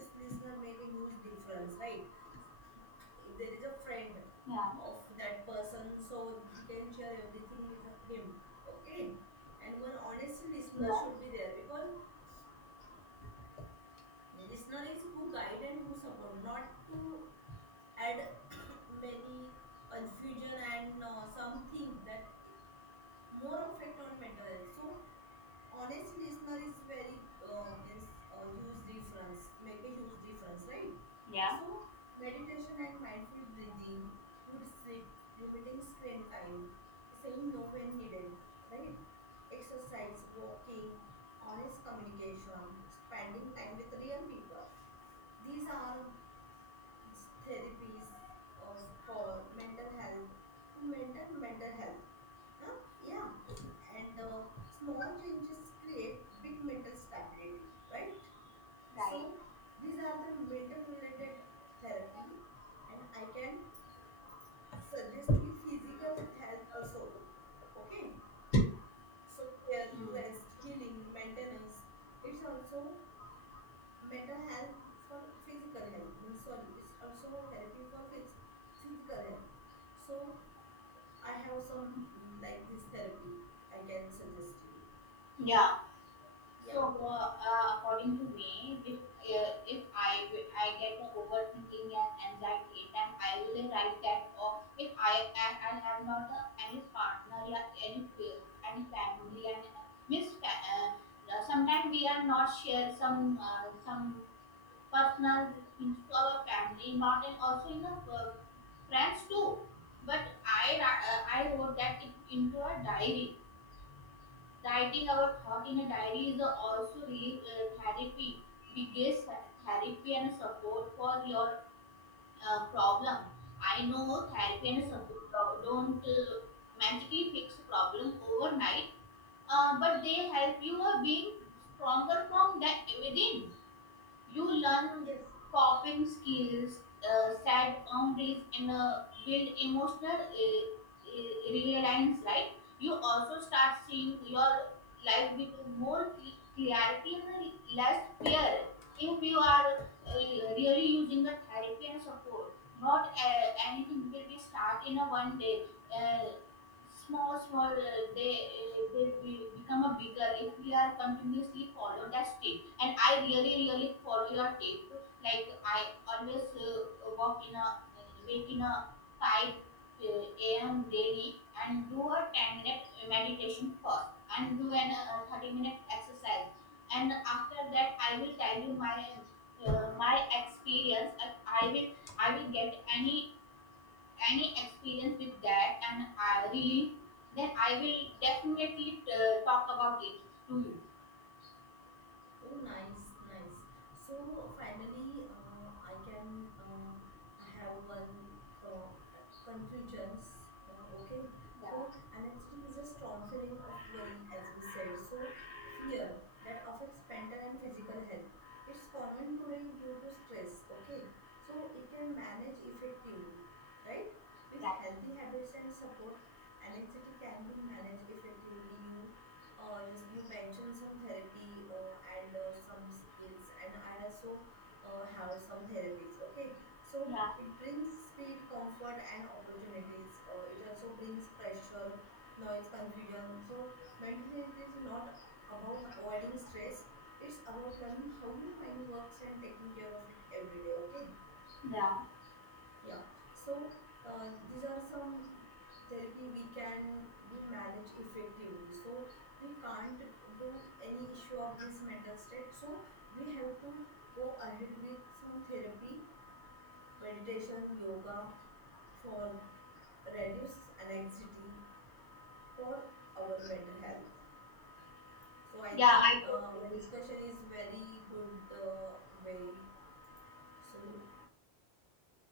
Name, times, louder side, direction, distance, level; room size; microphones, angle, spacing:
voice 1, 0.0-2.2 2.6-4.3 4.7-9.3 9.6-12.4 14.3-17.3 18.0-19.6 19.9-22.5 23.3-25.1 25.6-31.0 31.6-31.8 32.1-34.1 34.5-36.7 37.2-39.0 39.5-41.1 41.4-44.9 45.4-46.2 47.0-50.4 50.7-52.0 52.6-53.4 53.8-58.6 59.0-59.4 59.8-62.5 62.9-63.8 64.9-67.2 67.7-68.2 69.3-71.9 72.2-73.1 74.0-78.3 78.8-79.5 80.0-80.4 81.2-84.9 86.6-87.0 98.0-98.8 104.7-104.8 124.8-125.1 131.4-131.5 135.0-135.3 168.4-168.8 192.4-200.3 200.7-201.4 201.7-205.4 205.7-208.3 208.7-211.1 211.5-213.5 213.8-214.2 214.5-216.2 216.6-219.2 219.6-232.0 232.4-236.8 237.2-241.2 242.8-245.5 245.9-256.1 257.0-258.5 259.0-259.5 260.0-261.8 262.6-264.3 265.5-269.7 270.6-271.2, right 1 dB, 30° right, 1.0 m, -46 dB
voice 2, 85.4-85.8 86.7-88.9 89.2-98.4 98.6-99.6 100.1-100.9 101.3-104.2 104.9-108.3 108.9-109.6 110.0-111.9 112.3-113.3 114.6-118.3 118.7-119.4 119.7-121.5 122.4-123.2 123.6-125.0 125.3-126.4 126.8-127.4 127.7-128.8 129.5-131.3 131.8-133.5 134.3-135.1 135.5-136.7 137.0-140.7 141.1-142.5 142.8-144.7 145.0-146.3 146.6-148.7 149.0-152.5 152.8-154.2 154.5-155.6 155.9-156.3 157.1-164.7 165.2-167.7 168.3-168.8 169.2-169.5 170.0-171.3 171.6-174.0 174.3-176.0 176.2-176.4 176.9-179.2 179.6-181.9 182.2-183.2 184.2-186.9 187.3-190.1 190.5-190.7 201.6-201.8 204.0-204.1 204.6-204.9 205.5-205.9 214.6-214.8 227.1-227.3 241.6-242.0 265.7-266.4, left 2 dB, 90° left, 1.1 m, -34 dB
3.2 x 2.1 x 2.6 m
omnidirectional pair, 1.1 m